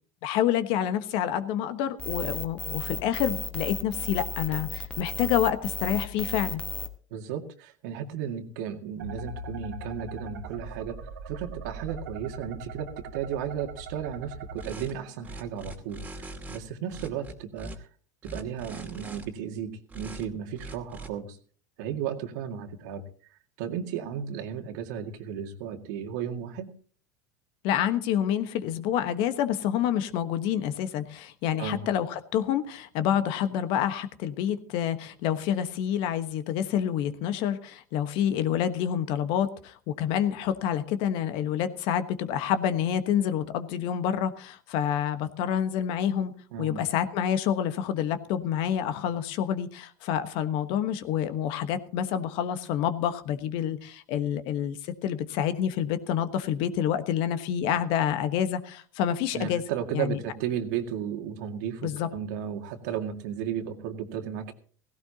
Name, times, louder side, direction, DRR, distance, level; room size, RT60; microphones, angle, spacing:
voice 1, 0.2-6.6 27.6-46.3 46.6-59.6 59.9-60.2 61.8-62.1, left 9 dB, 60° left, 11 dB, 1.3 m, -28 dB
sound 1, 2.0-6.9, left 4 dB, 10° left, 1.3 m, -34 dB
voice 2, 7.1-17.9 18.2-21.4 21.8-26.7 31.6-31.9 46.5-46.8 59.3-64.5, right 9 dB, 70° right, 5 dB, 2.0 m, -34 dB
sound 2, 9.0-14.6, right 2 dB, 90° right, 3.1 m, -40 dB
sound 3, 14.6-14.9 15.2-16.6 16.9-17.8 18.2-19.2 19.9-20.2 20.6-21.1, right 2 dB, 15° right, 2.4 m, -41 dB
16.5 x 16.5 x 2.9 m, 0.44 s
hypercardioid pair, 95°, 10 cm